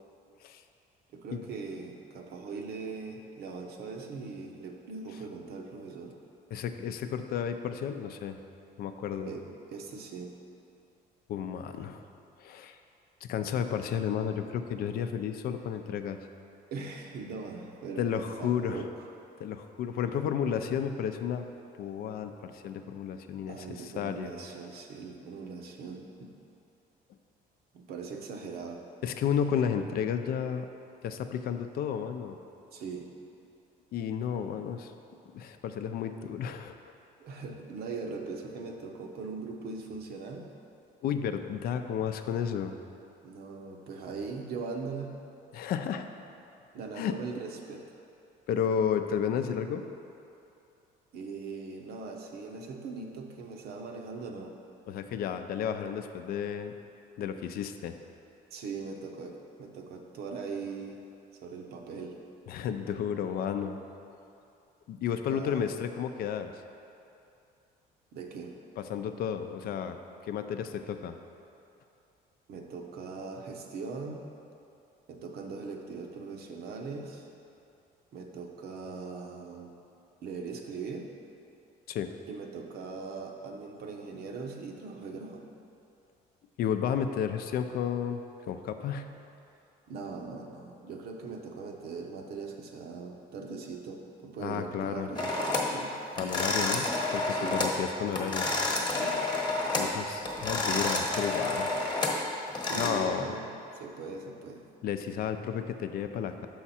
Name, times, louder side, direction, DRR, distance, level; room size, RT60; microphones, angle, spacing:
voice 1, 1.1-6.1 9.3-10.4 16.7-19.1 23.5-26.3 27.7-28.8 32.7-33.1 37.2-40.5 43.2-45.1 46.7-47.8 51.1-54.6 58.5-61.0 61.4-62.2 65.3-65.6 68.1-68.5 72.5-74.2 75.1-77.3 78.1-79.7 80.2-81.1 82.3-85.4 89.9-95.9 97.3-97.6 98.9-99.3 102.6-103.5 103.7-104.6, right 4 dB, 65° right, 2 dB, 0.8 m, -40 dB
voice 2, 6.5-8.4 8.8-9.3 11.3-12.0 12.4-12.8 13.2-16.2 18.0-18.8 19.4-21.4 21.8-24.3 29.0-30.7 31.0-32.4 33.9-34.9 35.3-36.7 41.0-42.7 45.5-46.0 46.9-47.2 48.5-49.8 54.9-56.7 57.2-58.0 62.5-63.8 64.9-66.5 68.8-70.0 70.3-71.2 81.9-82.1 86.6-88.2 88.5-89.1 94.4-95.1 96.2-98.5 99.7-101.7 102.8-103.3 104.8-106.5, left 8 dB, 65° left, 8 dB, 0.5 m, -32 dB
sound 1, 95.1-95.7 96.2-97.8 98.1-100.0 100.2-102.9, left 2 dB, 25° left, 1.1 m, -29 dB
6.0 x 5.7 x 4.2 m, 2.7 s
cardioid pair, 110°, 17 cm